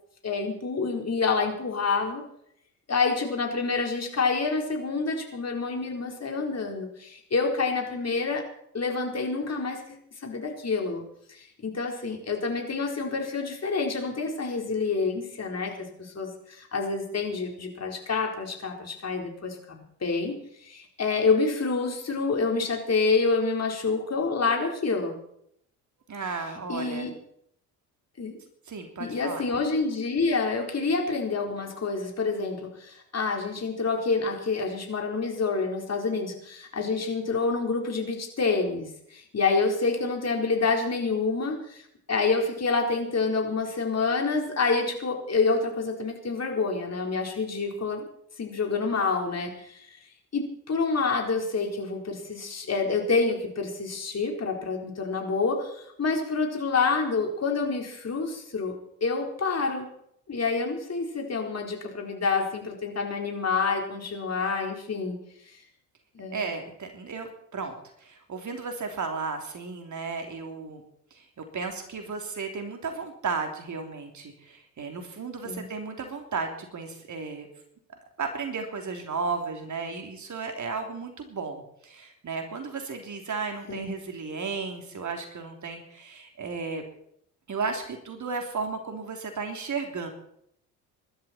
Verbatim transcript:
é, empu ia lá, empurrava. Aí, tipo, na primeira a gente caía, na segunda, tipo, meu irmão e minha irmã saíram andando. Eu caí na primeira, levantei e nunca mais quis saber daquilo. Então, assim, eu também tenho, assim, um perfil diferente. Eu não tenho essa resiliência, né, que as pessoas às vezes têm de, de praticar, praticar, praticar e depois ficar bem. É, eu me frustro, eu me chateio, eu me machuco, eu largo aquilo. Ah, olha. E, Sim, pode e falar. assim, hoje em dia, eu queria aprender algumas coisas. Por exemplo, ah, a gente entrou aqui, aqui, a gente mora no Missouri, nos Estados Unidos. A gente entrou num grupo de beach tênis. E aí eu sei que eu não tenho habilidade nenhuma. Aí eu fiquei lá tentando algumas semanas. Aí, tipo, eu, e outra coisa também que eu tenho vergonha, né? Eu me acho ridícula, assim, jogando mal, né? E por um lado eu sei que eu vou persistir, é, eu tenho que persistir para me tornar boa, mas por outro lado, quando eu me frustro, eu paro. E aí eu não sei se você tem alguma dica para me dar, assim, para tentar me animar e continuar, enfim. É, eu, pronto. Ouvindo você falar, assim, né, eu, eu penso que você tem muita vontade, realmente. É, no fundo, você Sim. tem muita vontade de conhecer, é, aprender coisas novas, né? E isso é, é algo muito bom, né? Quando você diz, ah, eu não tenho resiliência, eu acho que eu não tenho... É, eu acho que tudo é a forma como você está enxergando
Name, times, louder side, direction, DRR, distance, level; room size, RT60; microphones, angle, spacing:
voice 1, 0.2-2.2 2.9-8.4 8.7-11.0 11.3-25.2 26.7-27.1 28.2-28.4 29.0-41.8 42.1-48.0 48.4-49.9 50.3-58.7 59.0-59.9 60.3-65.2 66.1-66.5 75.4-75.7 83.7-84.0, left 4 dB, 35° left, 2 dB, 4.4 m, -28 dB
voice 2, 26.1-27.1 28.7-29.4 66.3-67.7 68.0-70.8 71.1-77.5 78.2-86.8 87.5-90.1, right 4 dB, 40° right, 4 dB, 3.4 m, -34 dB
22.5 x 12.5 x 4.4 m, 0.71 s
hypercardioid pair, 55°, 46 cm